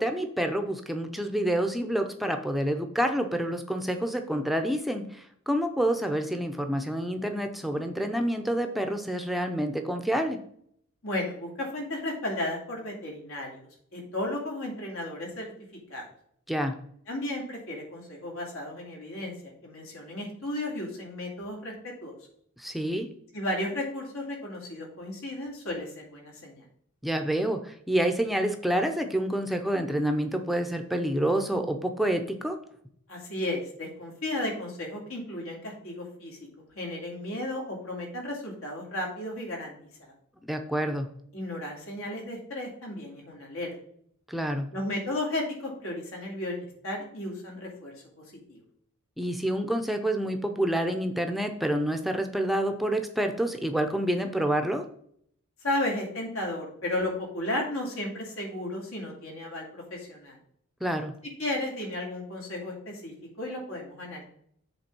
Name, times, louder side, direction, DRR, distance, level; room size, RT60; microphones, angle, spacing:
voice 1, 0.0-10.4 16.5-16.7 22.6-23.1 27.0-32.6 40.4-41.1 44.3-44.7 49.2-54.8 60.8-61.1, right 1 dB, ahead, 6 dB, 0.6 m, -28 dB
voice 2, 11.0-13.6 13.9-15.4 15.9-16.1 17.1-21.7 22.0-22.1 23.3-26.6 33.1-36.4 36.7-39.7 40.0-40.1 41.3-43.7 44.7-47.9 48.5-48.6 55.6-60.4 61.4-64.2, left 1 dB, 75° left, -1 dB, 2.7 m, -34 dB
7.9 x 3.7 x 6.0 m, 0.65 s
head